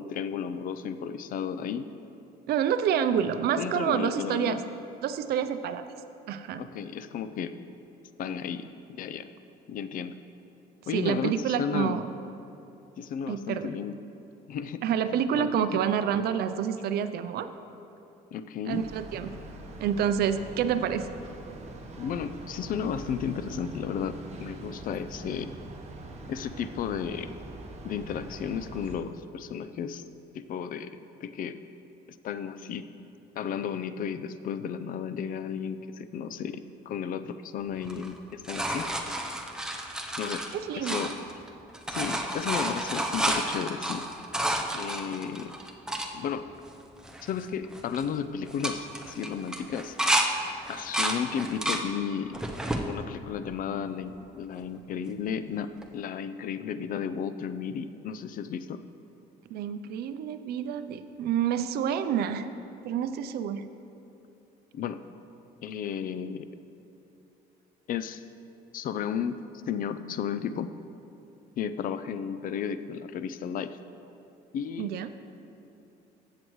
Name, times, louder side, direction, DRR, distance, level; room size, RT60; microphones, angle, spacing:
voice 1, 0.0-1.9 3.6-4.6 6.6-7.5 8.2-8.7 9.0-9.2 9.7-10.1 10.9-12.0 13.0-14.0 14.5-14.8 15.1-15.8 18.3-18.9 22.0-25.6 26.3-27.3 27.8-30.0 30.3-30.9 31.2-31.6 32.2-32.9 33.4-38.9 40.2-40.4 40.8-41.1 41.9-44.0 44.7-45.5 46.1-46.5 47.2-50.0 50.7-52.4 52.9-58.8 64.7-65.0 65.6-66.5 67.9-68.2 68.7-69.4 69.7-70.7 71.6-73.8 74.5-74.9, left 7 dB, 55° left, 12 dB, 0.5 m, -33 dB
voice 2, 2.5-4.6 5.0-5.8 6.3-6.6 10.9-12.0 13.3-13.8 14.8-17.5 18.7-19.3 19.8-21.1 40.5-41.1 59.5-62.5 62.8-63.6 74.8-75.1, right 8 dB, 70° right, 10 dB, 0.5 m, -28 dB
sound 1, 18.7-29.0, right 2 dB, 40° right, 1.1 m, -43 dB
sound 2, 37.8-41.5 41.7-46.1 46.7-46.8 47.0-47.4 47.7-48.0 48.5-50.3 50.6-51.8 52.3-52.8 53.5-54.2 55.8-55.9, right 1 dB, 5° right, 0.7 m, -30 dB
15.0 x 7.5 x 3.1 m, 2.8 s
cardioid pair, 110°, 17 cm